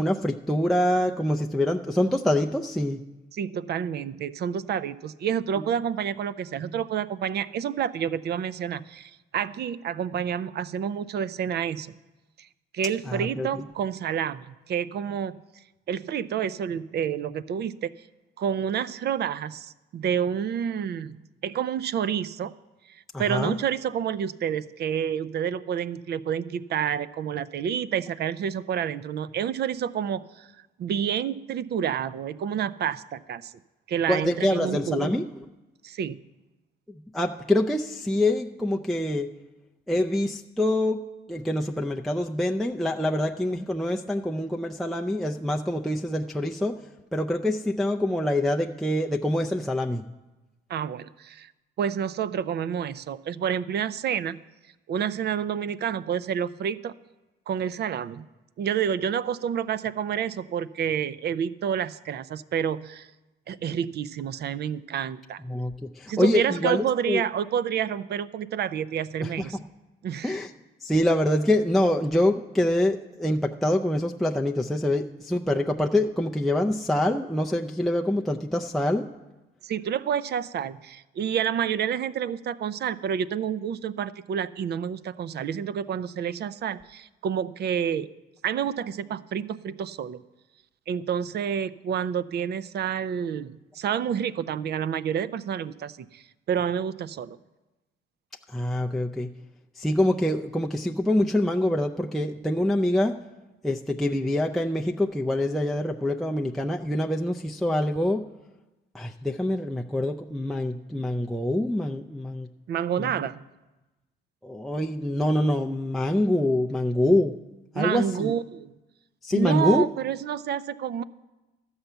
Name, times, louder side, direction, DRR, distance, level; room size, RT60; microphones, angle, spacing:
voice 1, 0.0-3.0 13.0-13.7 23.1-23.6 34.1-35.2 37.1-39.3 39.9-41.0 41.3-46.8 47.1-50.0 65.5-67.2 69.2-69.6 70.2-70.5 70.8-79.1 98.5-99.3 99.8-103.1 103.6-108.2 108.9-112.5 113.0-113.1 114.4-117.4 117.8-118.3 119.2-119.8, left 1 dB, ahead, 1 dB, 0.4 m, -25 dB
voice 2, 3.3-11.9 12.7-15.4 15.9-17.9 18.4-22.5 22.9-30.5 30.8-33.5 33.9-35.1 35.8-36.2 50.7-51.5 51.8-54.4 54.9-56.9 57.5-58.3 58.6-63.1 63.5-65.4 66.1-69.6 70.0-70.4 79.6-88.1 88.4-90.2 90.9-97.4 112.7-113.4 117.7-118.7 119.3-121.0, right 8 dB, 55° right, 17 dB, 0.5 m, -29 dB
12.5 x 5.6 x 7.9 m, 1.1 s
cardioid pair, 90°, 20 cm